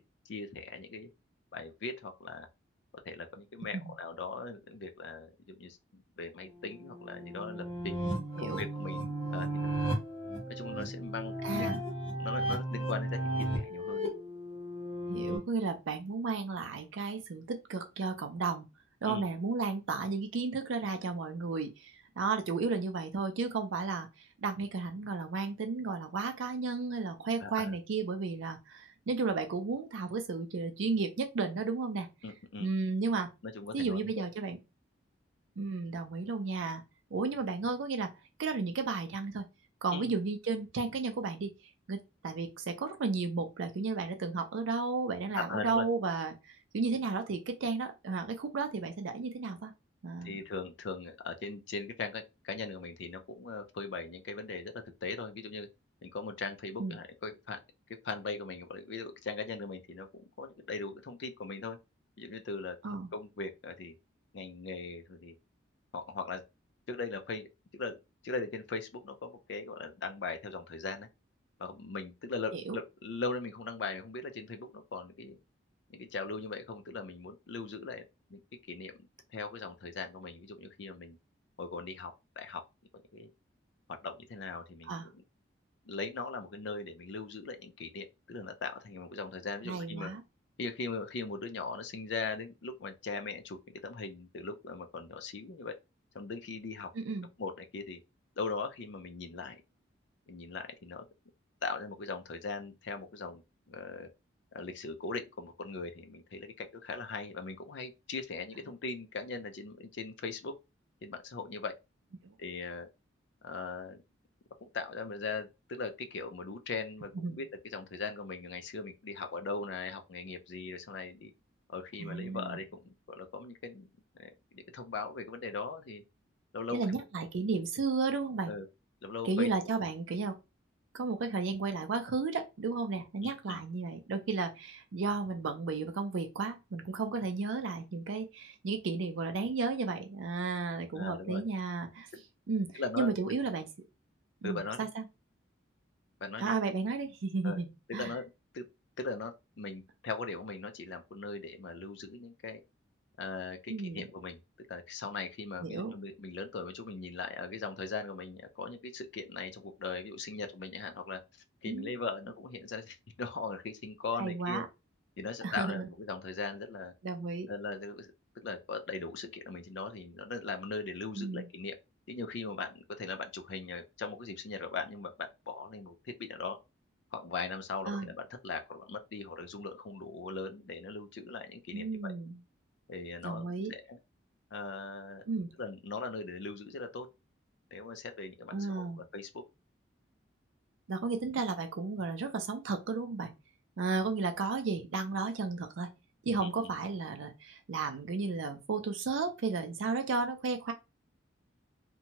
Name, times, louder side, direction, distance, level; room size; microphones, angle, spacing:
voice 1, 0.3-1.1 1.5-2.5 3.1-9.9 10.5-11.7 12.2-14.0 19.0-19.3 27.4-27.7 32.2-32.7 33.4-34.1 39.9-40.1 45.5-45.9 50.2-55.7 56.0-57.6 58.0-61.8 62.2-63.9 64.3-65.3 65.9-66.4 66.9-67.5 67.7-68.0 68.2-71.1 71.6-75.4 75.9-78.4 78.7-78.9 79.3-81.2 81.6-82.6 83.1-83.3 83.9-85.2 85.9-90.1 90.6-95.7 96.1-96.9 97.4-98.0 98.4-99.6 100.3-101.0 101.6-103.4 103.7-104.1 104.5-110.5 111.0-111.7 112.4-112.9 113.4-114.0 114.6-121.3 121.7-123.9 124.2-126.0 126.5-127.0 128.5-128.6 129.0-129.5 133.2-133.6 140.9-141.4 142.8-143.1 144.4-144.9 146.2-146.5 147.4-147.6 147.9-148.7 149.0-152.6 153.2-154.4 154.7-161.2 161.6-164.6 165.2-166.9 167.5-168.1 168.4-171.7 172.1-176.6 177.1-182.1 182.9-184.0 184.5-185.2 185.6-187.1 187.7-189.4 196.4-196.7, left 4 dB, 65° left, 0.4 m, -40 dB
sound 1, 6.5-15.4, right 1 dB, 30° left, 1.2 m, -35 dB
voice 2, 11.4-11.8 15.1-18.6 19.0-32.1 32.6-33.3 33.7-34.6 35.6-36.8 37.1-38.1 38.4-39.4 39.8-41.5 41.9-42.0 42.2-49.7 50.0-50.4 56.8-57.0 62.8-63.1 72.5-72.8 84.9-85.1 89.6-90.2 96.9-97.3 117.2-117.4 122.0-122.6 126.7-128.5 129.2-130.3 130.9-142.1 142.5-143.7 144.4-145.0 146.4-147.7 147.9-148.1 153.7-154.1 155.6-155.9 161.6-162.0 164.2-164.6 165.4-165.9 167.0-167.5 171.2-171.5 177.9-178.1 181.7-182.4 183.2-183.7 185.3-185.5 188.5-189.0 190.9-193.3 193.8-195.9 196.2-200.7, right 4 dB, 80° right, 0.4 m, -33 dB
2.7 x 2.2 x 2.8 m
head